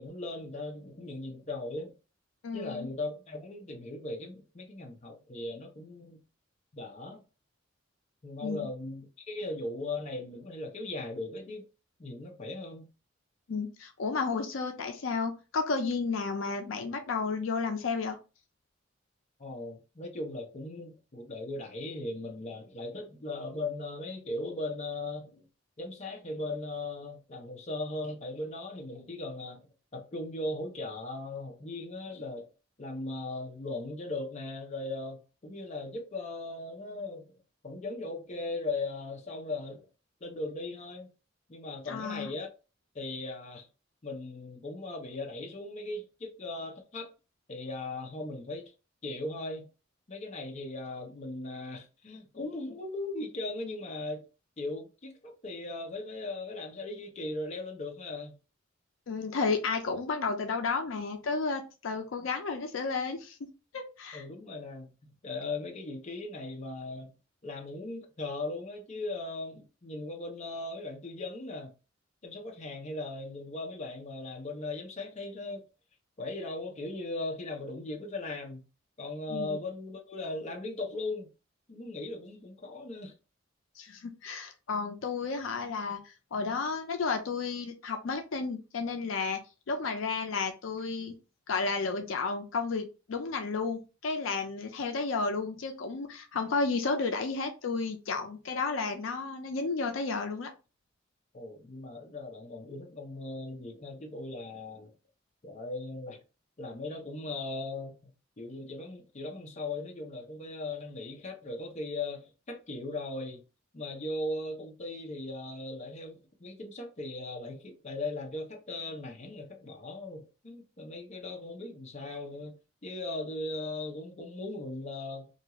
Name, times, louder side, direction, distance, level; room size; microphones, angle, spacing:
voice 1, 0.0-1.9 2.5-6.2 6.7-7.2 8.2-11.7 12.0-12.9 19.4-25.4 25.8-29.7 29.9-32.5 32.8-37.4 37.6-39.9 40.2-41.1 41.5-42.5 42.9-43.7 44.0-47.1 47.5-48.7 49.0-49.6 50.1-54.2 54.6-58.3 64.1-67.1 67.4-71.7 72.2-75.6 76.2-78.7 79.0-81.3 81.7-83.1 101.3-104.9 105.4-106.2 106.6-113.4 113.7-122.5 122.8-125.3, left 2 dB, 35° left, 0.6 m, -38 dB
voice 2, 2.4-2.9 8.4-8.7 13.5-18.2 41.9-42.3 59.1-63.4 63.7-64.2 79.3-79.6 83.8-89.4 89.7-91.2 91.5-100.5, left 4 dB, 85° left, 0.5 m, -32 dB
2.5 x 2.3 x 2.9 m
head